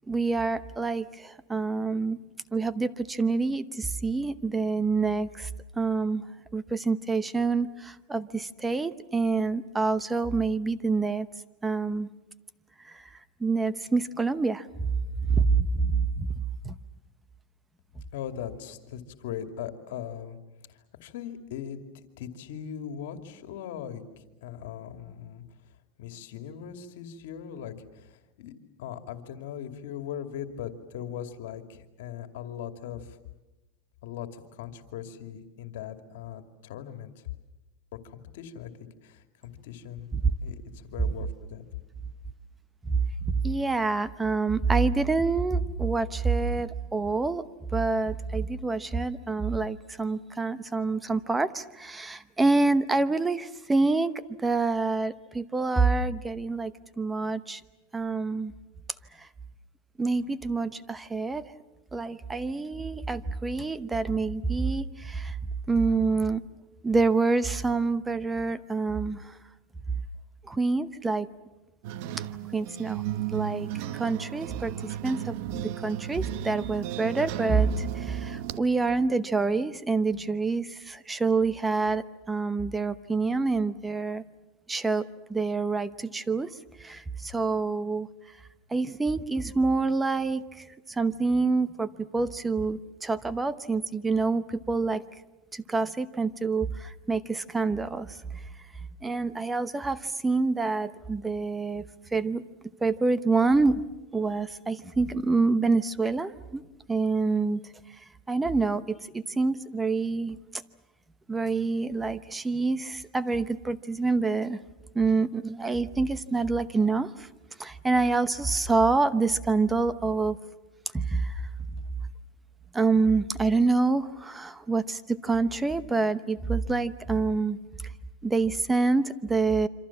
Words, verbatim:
we are like um, we have the opportunity to see the next um, representation of the state, and also maybe the next um, next Miss Colombia. Oh, that's that's great. Uh, um, actually, uh, d- did you watch like um, Miss Universe this year? Like, y- uh, I don't know if you're aware of it, but there was like uh, a lot of a lot of controversy in that uh, tournament or competition. I think competition. i- It's a better word for that. Yeah, um, I didn't watch it all, but I did watch it, um, like some ki- some some parts, and I really think that people are getting like too much, um, maybe too much ahead. Like I agree that maybe um, there were some better um, queens, like queens no like countries, participants of the countries that were better, but we are in the juries, and the juries surely had um, their opinion and their show their right to choose. So I think it's more like something for people to talk about, since you know people like to gossip and to make scandals. And I also have seen that the, fav- the favorite one was, I think, mm, Venezuela, and I don't know. It's it seems very, very like she's a very good participant, but mm, I think it's not like enough. And I also saw the scandal of um I don't know what's the country, but it was like um they sent the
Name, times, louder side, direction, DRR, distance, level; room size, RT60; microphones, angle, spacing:
voice 1, 0.1-2.2 2.5-5.5 5.8-6.2 6.5-11.3 11.6-12.1 12.8-13.1 13.4-14.7 15.3-16.8 40.1-40.2 42.9-43.0 43.2-47.4 47.7-54.1 54.4-57.6 57.9-58.5 59.2-59.3 60.0-61.5 61.9-65.4 65.7-66.4 66.8-69.3 70.5-71.3 72.5-73.0 73.3-84.2 84.7-86.5 86.8-88.1 88.7-95.0 95.5-98.4 99.0-101.9 102.1-102.4 102.8-103.8 104.1-106.6 106.9-107.6 108.3-108.8 109.1-110.6 111.3-114.6 114.9-117.3 117.6-120.4 120.9-121.4 122.7-127.6 128.2-129.7, right 3 dB, 10° right, 14 dB, 0.9 m, -27 dB
voice 2, 18.1-20.4 20.7-21.9 22.2-25.4 26.0-33.2 34.0-37.3 38.0-38.7 39.0-40.1 40.4-41.6, left 9 dB, 75° left, 7 dB, 2.6 m, -39 dB
sound 1, 71.8-78.6, right 12 dB, 60° right, 0.9 m, -35 dB
27.0 x 26.0 x 7.3 m, 1.0 s
supercardioid pair, 145°, 0 cm